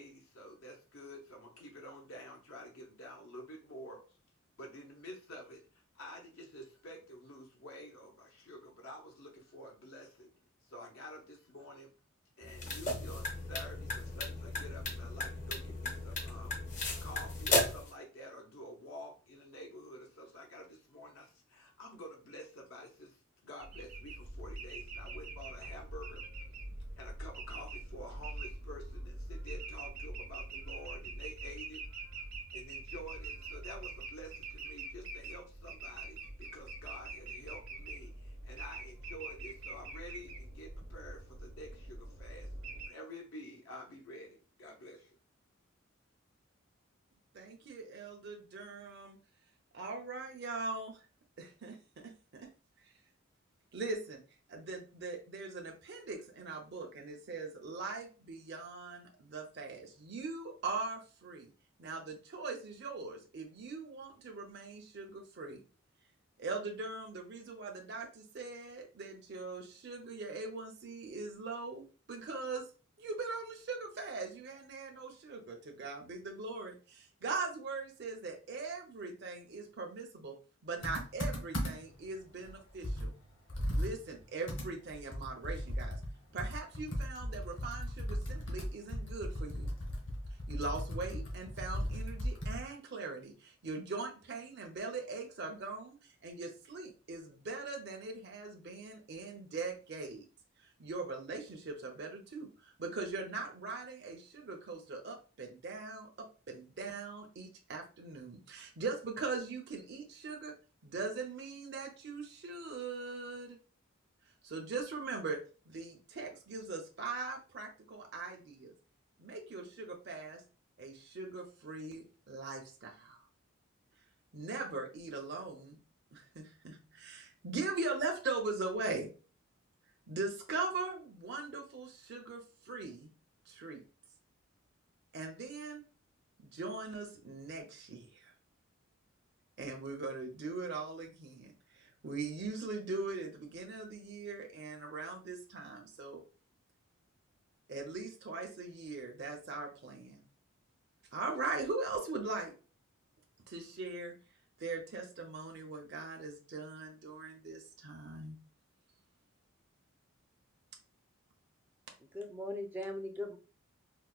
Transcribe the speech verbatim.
So that's good. So I'm going to keep it on down, try to get it down a little bit more. But in the midst of it, I didn't just expect to lose weight or my sugar, but I was looking for a blessing. So I got up this morning, and usually on Saturdays and Sundays I get up and I like to go get me some um, coffee or something like that, or do a walk in the neighborhood or something. So I got up this morning, I said, I'm going to bless somebody since God blessed me for forty days. And I went and bought a hamburger and a cup of coffee for a homeless person and sit there and talk to them about the Lord, and they ate it and enjoyed it. So that was a blessing to me, just to help somebody, because God had helped me and I enjoyed it. So I'm ready and get prepared for the next sugar fast. Whenever it be, I'll be ready. God bless you. Thank you, Elder Durham. All right, y'all. Listen, the, the, there's an appendix in our book, and it says Life Beyond the Fast. You are free. Now, the choice is yours. If you want to remain sugar-free, Elder Durham, the reason why the doctor said that your sugar, your A one C is low, because you've been on the sugar fast. You hadn't had no sugar. To God be the glory. God's word says that everything is permissible, but not everything is beneficial. Listen, everything in moderation, guys. Perhaps you found that refined sugar simply isn't good for you. You lost weight and found energy and clarity. Your joint pain and belly aches are gone, and your sleep is better than it has been in decades. Your relationships are better too, because you're not riding a sugar coaster up and down, up and down each afternoon. Just because you can eat sugar doesn't mean that you should. So just remember, the text gives us five practical ideas. Make your sugar fast a sugar-free lifestyle. Never eat alone. Give your leftovers away. Discover wonderful sugar-free treats. And then join us next year. And we're going to do it all again. We usually do it at the beginning of the year and around this time. So at least twice a year, that's our plan. All right, who else would like to share their testimony, what God has done during this time? Good morning, Jamily. Good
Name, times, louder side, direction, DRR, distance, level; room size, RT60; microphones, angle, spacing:
voice 1, 0.0-4.0 4.6-5.6 5.9-10.3 10.6-11.9 12.4-16.6 17.0-26.2 27.0-31.8 32.5-42.5 42.8-45.1, equal, 80° left, 0 dB, 0.7 m, -50 dB
sound 1, 12.4-17.9, left 2 dB, 35° left, 0.6 m, -35 dB
sound 2, 23.6-42.9, right 2 dB, 75° right, 1.0 m, -44 dB
voice 2, 47.3-49.2 49.7-51.0 51.4-52.5 53.7-54.2 54.5-61.5 61.8-65.6 66.4-71.8 72.1-72.7 73.0-80.4 80.6-83.1 83.7-86.0 86.3-89.7 90.5-100.2 100.8-110.5 110.8-113.6 114.4-118.7 119.2-120.4 120.8-123.2 124.3-125.8 126.1-129.1 130.1-133.1 133.5-133.8 135.1-135.8 136.4-138.3 139.6-146.2 147.7-150.2 151.1-152.5 153.5-154.1 154.6-158.4, right 3 dB, 55° right, 2 dB, 0.6 m, -41 dB
Computer keyboard, 80.8-82.0 82.4-82.5 82.8-92.7, equal, 60° left, 1.1 m, -37 dB
voice 3, 162.1-163.4, left 1 dB, 10° right, 4 dB, 0.4 m, -39 dB
4.6 x 2.1 x 2.3 m, 0.35 s
head